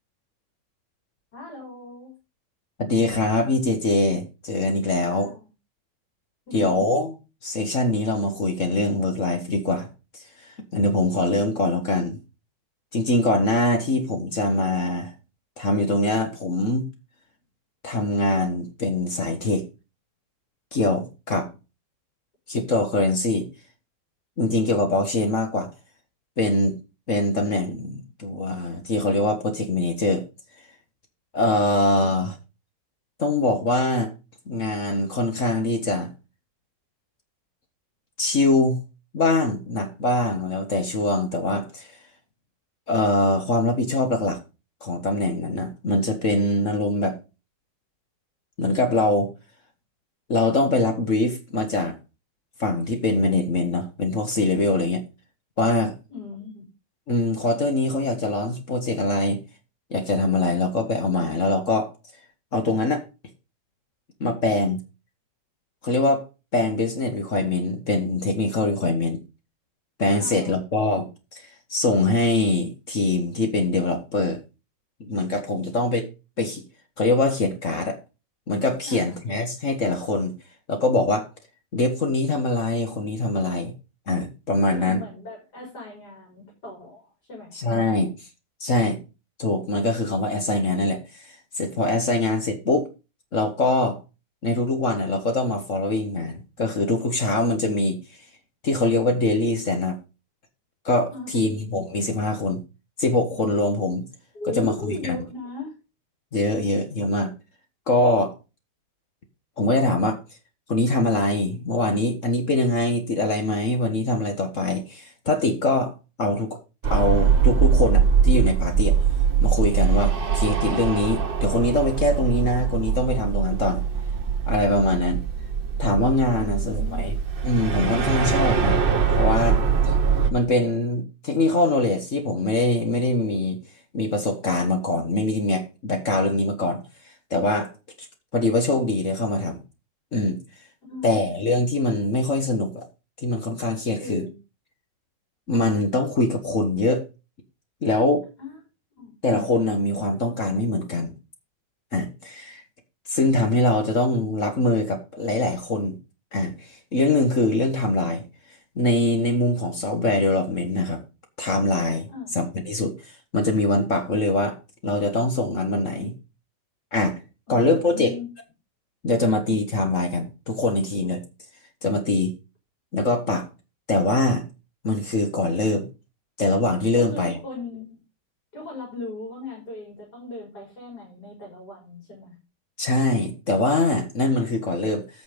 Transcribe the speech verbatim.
สวัสดีครับพี่เจเจเจอกันอีกแล้วเดี๋ยวเซสชันนี้เรามาคุยกันเรื่อง work life ดีกว่างั้นเดี๋ยวผมขอเริ่มก่อนแล้วกันจริงๆก่อนหน้าที่ผมจะมาทำอยู่ตรงเนี้ยผมทำงานเป็นสายเทคเกี่ยวกับคริปโตเคอเรนซีจริงๆเกี่ยวกับบล็อกเชนมากกว่าเป็นเป็นตำแหน่งตัวที่เขาเรียกว่า Project Manager เอ่อต้องบอกว่างานค่อนข้างที่จะชิลบ้างหนักบ้างแล้วแต่ช่วงแต่ว่าเอ่อความรับผิดชอบหลักๆของตำแหน่งนั้นนะมันจะเป็นอารมณ์แบบเหมือนกับเราเราต้องไปรับบรีฟมาจากฝั่งที่เป็นแมネจเมนต์เนาะเป็นพวก ซี เลเวล อะไรเงี้ยว่า อืมอืมควอเตอร์นี้เขาอยากจะลอนโปรเจกต์อะไรอยากจะทำอะไรเราก็ไปเอามาแล้วเราก็เอาตรงนั้นอะมาแปลงเขาเรียกว่าแปลง business requirement เป็น technical requirement แปลงเสร็จแล้วก็ส่งให้ทีมที่เป็น developer เหมือนกับผมจะต้องไปไปเขาเรียกว่าเขียนการ์ดอะเหมือนกับเขียนแทสให้แต่ละคนแล้วก็บอกว่าเดฟคนนี้ทำอะไรคนนี้ทำอะไรอ่าประมาณนั้น เหมือนแบบ assign งานต่อใช่ไหมใช่ใช่ถูกมันก็คือคำว่า assign งานนั่นแหละเสร็จพอ assign งานเสร็จปุ๊บเราก็ในทุกๆวันน่ะเราก็ต้องมา following งานก็คือทุกๆเช้ามันจะมีที่เขาเรียกว่า daily stand up ก็อ่ทีมาผมมีสิบห้าคนสิบหกคนรวมผมก็จะมาคุยกันเยอะนะเยอะเยอะเยอะมากก็ผมก็จะถามว่าคนนี้ทำอะไรเมื่อวานนี้อันนี้เป็นยังไงติดอะไรไหมวันนี้ทำอะไรต่อไปถ้าติดก็เอาทุกเอาทุกทุกคนอะที่อยู่ในปาร์ตี้อะมาคุยกันว่าโอเคติดเรื่องนี้เดี๋ยวคนนี้ต้องไปแก้ตรงนี้นะคนนี้ต้องไปทำตรงนั้นต่ออะไรประมาณนั้นถามว่างานนะสนุกไหมอืมผมค่อนข้างชอบนะเพราะว่ามันเป็นเทคนิคอลโนเลจที่ผมไม่ได้ไม่ได้มีมีประสบการณ์มาก่อนไม่มีแบ็กกราวด์เรื่องนี้มาก่อน แต่ว่าพอดีว่าโชคดีได้เข้ามาทำอืมอืแต่มเรื่องที่มันไม่ค่อยสนุกอะที่มันค่อนข้างเครียดคือคือมันต้องคุยกับคนเยอะแล้วอ่าแต่ละคนนะมีความต้องการไม่เหมือนกันอ่ะซึ่งทำให้เราจะต้องรับมือกับหลายๆคนอ่ะอีกเรื่องหนึ่งคือเรื่องไทม์ไลน์ในในมุมของซอฟต์แวร์ development นะครับไทม์ไลน์อ่าสำคัญที่สุดมันจะมีวันปักไว้เลยว่าเราจะต้องส่งงานวันไหนอ่ะ ก่อนเริ่มโปรเจกต์เดี๋ยวจะมาตีไทม์ไลน์กันทุกคนในทีมเลยจะมาตีแล้วก็ปักแต่ว่ามันคือก่อนเริ่มแต่ระหว่างที่เริ่ก็คือมไปทุกคนทุกคนรับรู้ว่างานตัวเองจะต้องเดินไปแค่ไหนในแต่ละวันใช่ไหมใช่แต่ว่านั่นมันคือก่อนเริ่ม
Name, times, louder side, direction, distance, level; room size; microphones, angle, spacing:
voice 1, 1.3-2.1 5.1-5.5 6.5-6.8 32.0-32.2 56.1-56.7 70.2-70.7 78.8-79.2 84.7-87.6 101.1-101.5 104.3-105.7 126.4-127.1 140.8-141.3 144.0-144.3 148.4-148.6 149.0-149.2 162.1-162.3 167.5-168.3 176.9-178.0 178.5-182.3, left 3 dB, 65° left, 4.9 m, -37 dB
voice 2, 2.8-5.3 6.5-7.1 7.4-9.9 10.7-12.2 12.9-15.1 15.6-16.9 17.8-19.6 20.7-21.5 22.5-23.5 24.4-25.7 26.4-26.8 27.1-30.2 31.3-32.3 33.2-34.1 34.5-36.1 38.2-38.8 39.1-41.9 42.9-44.4 44.8-47.2 48.6-49.3 50.3-52.0 52.6-55.0 55.6-55.9 57.1-59.4 59.9-61.9 62.5-63.0 64.2-64.8 65.8-66.2 66.5-69.2 70.0-71.4 71.7-74.4 75.0-76.1 76.4-76.6 77.0-78.0 78.5-80.3 80.7-81.3 81.7-83.7 84.1-85.0 87.5-88.1 88.6-89.0 89.4-91.0 91.5-92.9 93.3-94.0 94.4-98.0 98.6-100.0 100.8-102.6 103.0-104.1 104.5-105.2 106.3-107.3 107.9-108.3 109.6-110.2 110.7-115.9 116.2-116.6 116.9-118.9 119.4-123.8 124.5-125.2 125.8-127.1 127.4-128.8 129.1-129.6 130.3-133.6 133.9-136.8 137.3-137.7 138.3-139.6 140.1-140.4 141.0-142.8 143.2-144.2 145.5-147.1 147.8-148.3 149.2-151.1 151.9-152.6 153.1-156.0 156.3-158.2 158.8-161.0 161.4-162.1 162.3-162.9 163.3-164.6 164.8-166.1 166.9-167.2 167.5-168.1 169.0-171.2 171.8-172.3 172.9-173.5 173.9-174.5 174.8-175.9 176.4-177.4 182.8-185.1, left 2 dB, 45° left, 1.7 m, -23 dB
sound 1, 116.8-130.3, right 7 dB, 40° right, 0.9 m, -22 dB
8.4 x 7.2 x 5.1 m
omnidirectional pair, 1.9 m